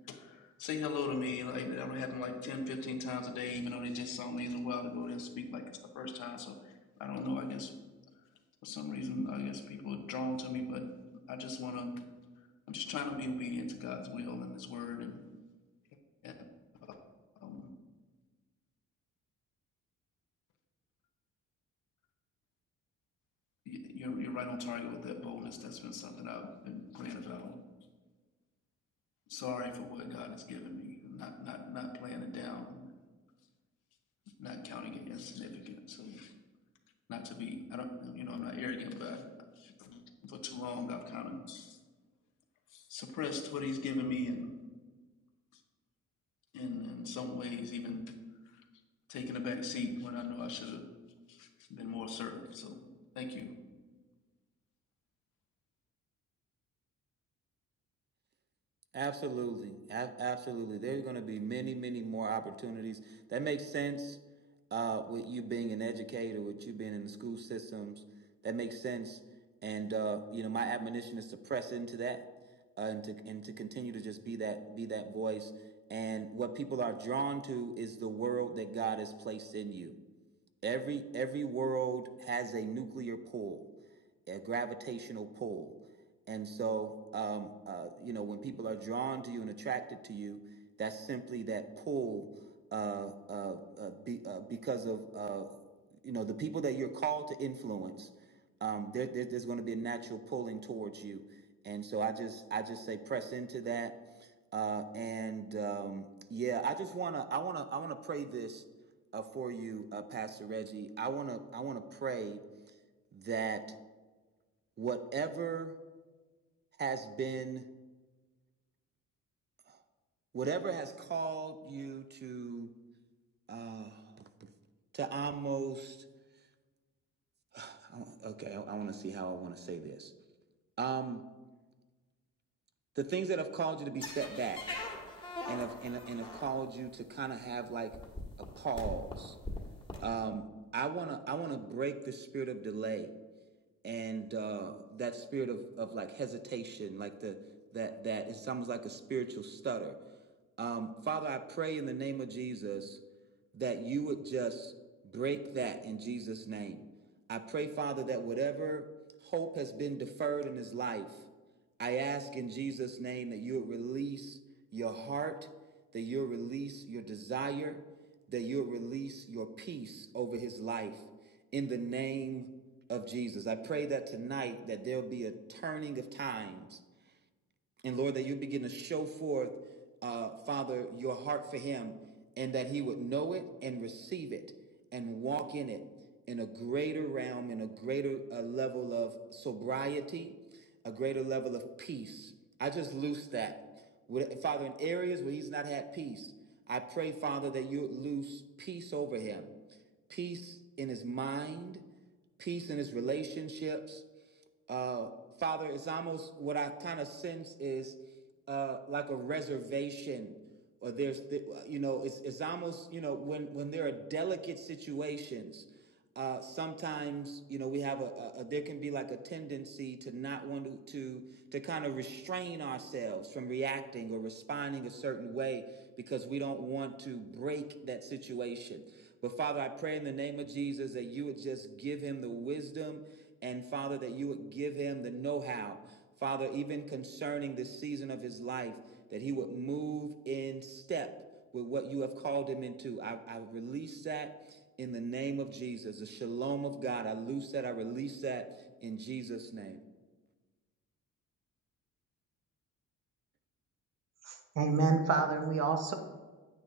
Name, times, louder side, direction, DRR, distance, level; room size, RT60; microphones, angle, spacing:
voice 1, 0.1-6.7 7.0-7.7 8.6-10.9 11.3-12.1 12.7-15.2 16.2-16.3 16.8-17.0 17.4-17.7 23.7-27.6 29.3-32.9 34.4-36.3 37.1-39.2 39.6-41.8 42.7-44.5 46.5-48.1 48.5-48.6 49.1-50.8 51.3-52.9 53.2-53.5, left 4 dB, 90° left, 5 dB, 1.1 m, -40 dB
voice 2, 58.9-64.2 64.7-68.0 68.4-69.2 69.6-72.2 72.8-75.5 75.9-80.0 80.6-83.6 84.3-85.7 86.3-90.4 90.8-92.3 92.7-95.6 96.0-98.1 98.6-101.2 101.6-103.9 104.5-108.6 109.1-112.4 113.1-113.7 114.8-115.7 116.8-117.6 119.7-119.8 120.3-122.7 123.5-124.5 124.9-126.0 127.5-130.1 130.8-131.2 133.0-134.7 135.5-137.9 138.6-139.4 140.0-140.5 140.7-143.1 143.8-147.4 147.7-150.0 150.6-153.0 153.5-154.7 155.1-156.8 157.3-158.8 159.2-161.2 161.8-164.4 164.7-165.4 165.9-167.8 168.3-171.0 171.5-172.5 172.9-176.8 177.8-179.5 180.0-182.0 182.4-184.4 184.9-185.8 186.3-192.3 192.6-193.6 194.1-196.3 196.7-199.5 200.1-201.8 202.4-204.0 204.7-205.1 205.4-208.0 208.5-210.3 210.8-215.6 216.2-221.2 221.5-233.0 233.4-238.8 239.1-241.1 241.5-248.5 248.8-249.8, right 5 dB, 35° right, 12 dB, 0.6 m, -37 dB
sound 1, 134.0-136.9 137.6-137.7 137.9-140.1, left 2 dB, 15° left, 1.8 m, -41 dB
voice 3, 254.3-255.9, right 4 dB, 60° right, 5 dB, 1.2 m, -29 dB
9.4 x 8.8 x 2.7 m, 1.3 s
cardioid pair, 90°, 30 cm